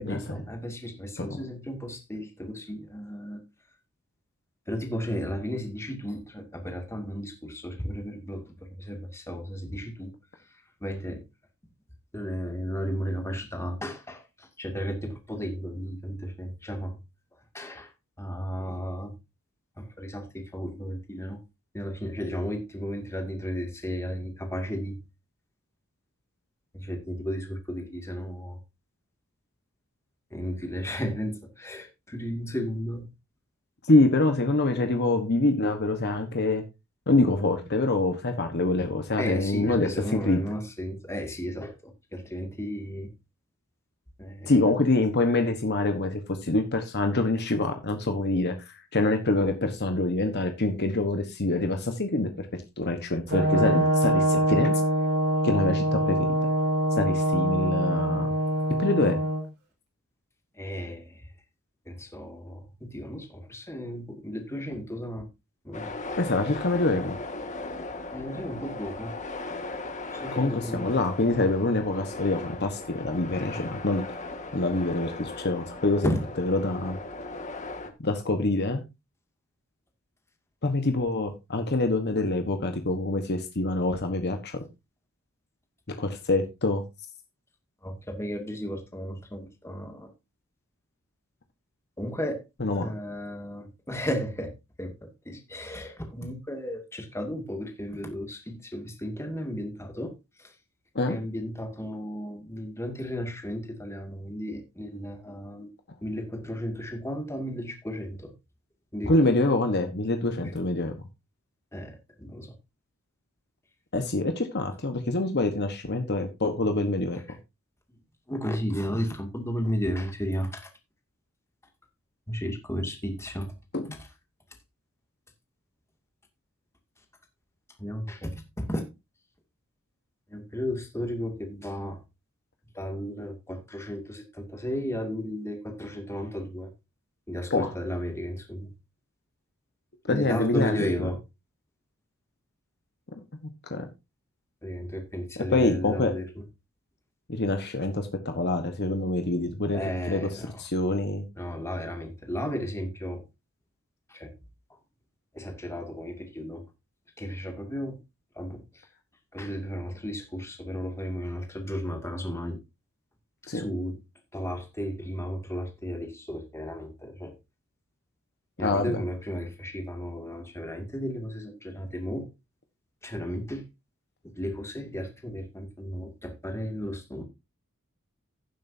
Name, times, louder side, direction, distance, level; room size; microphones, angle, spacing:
voice 1, 0.0-3.4 4.7-10.1 10.8-11.2 12.1-17.0 17.5-17.9 18.2-19.1 19.8-21.4 21.7-25.0 26.7-28.6 30.3-33.1 39.2-43.1 44.2-44.5 60.5-61.3 61.9-65.3 65.6-66.0 68.1-69.1 70.1-71.0 76.0-76.2 87.8-90.1 92.0-92.4 92.7-94.5 94.8-100.5 101.1-105.7 106.0-108.3 108.9-109.1 110.4-110.6 111.7-112.5 117.9-118.0 118.3-120.7 122.3-123.5 127.8-128.9 130.3-132.0 132.7-136.7 137.3-138.7 140.1-141.2 144.6-146.4 149.7-150.6 151.4-153.2 154.1-154.3 155.3-156.6 157.2-158.0 158.4-158.9 159.3-162.6 163.5-164.0 164.3-167.3 168.6-172.3 173.0-173.6 174.3-177.2, equal, 10° left, 2.3 m, -34 dB
voice 2, 33.8-36.6 37.1-40.4 44.5-48.6 48.9-52.5 52.8-54.8 55.4-56.4 57.0-58.3 58.8-59.2 66.2-67.2 70.3-74.1 74.5-77.0 78.0-78.8 80.6-84.6 86.0-86.8 92.6-92.9 100.9-101.2 109.1-110.9 113.9-117.2 123.7-123.9 137.5-137.7 140.1-141.1 143.7-143.9 145.5-146.1 147.3-149.8 150.1-150.3 150.6-151.3 163.5-163.6 168.6-169.0, left 2 dB, 50° left, 1.2 m, -25 dB
Brass instrument, 53.3-59.4, right 1 dB, 50° right, 3.8 m, -24 dB
sound 1, 65.7-77.9, left 2 dB, 35° left, 1.6 m, -38 dB
16.0 x 7.5 x 2.7 m
head